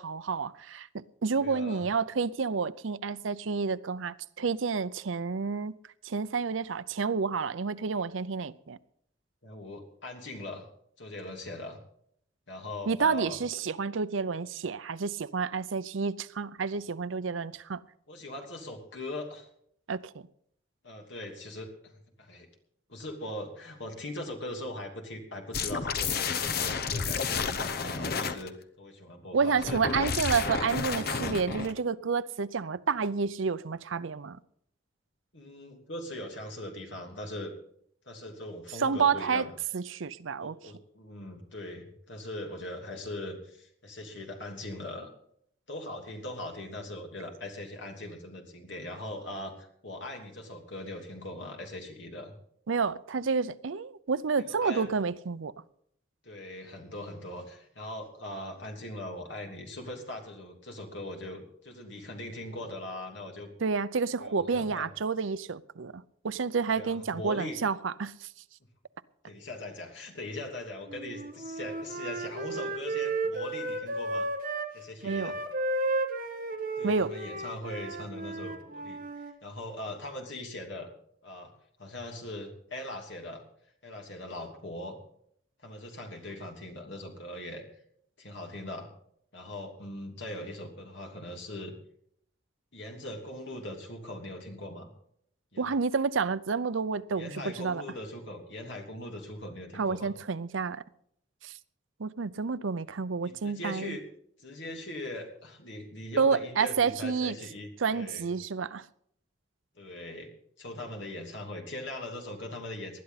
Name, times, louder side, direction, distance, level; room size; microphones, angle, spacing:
voice 1, 0.0-5.8 6.0-8.8 12.9-17.8 19.9-20.1 29.3-34.4 38.8-39.5 39.7-40.7 52.7-55.5 63.6-68.3 75.0-75.3 76.8-77.1 95.6-97.8 99.8-100.8 101.4-101.6 102.0-104.0 106.2-107.4 107.8-108.8, right 5 dB, 80° right, 0.6 m, -30 dB
voice 2, 1.4-1.9 9.4-10.7 11.0-11.8 12.5-13.4 18.1-19.5 20.8-21.9 22.2-22.5 22.9-29.8 35.3-37.5 38.1-39.5 40.4-45.1 45.7-52.3 54.4-54.9 56.2-63.5 64.2-64.9 66.7-67.6 69.2-74.3 74.7-75.4 76.8-80.9 81.2-81.5 81.8-83.4 83.8-85.0 85.6-87.6 88.2-88.9 89.3-91.7 92.7-94.9 95.5-95.7 97.2-100.1 103.2-104.0 104.4-108.3 109.7-110.3 110.6-113.0, left 1 dB, 70° left, 2.9 m, -40 dB
sound 1, 25.5-28.5 29.6-31.8, left 5 dB, 50° left, 0.9 m, -31 dB
Wind instrument woodwind instrument, 70.9-74.7 75.0-79.3, right 2 dB, 45° right, 1.4 m, -33 dB
19.5 x 11.5 x 4.1 m
head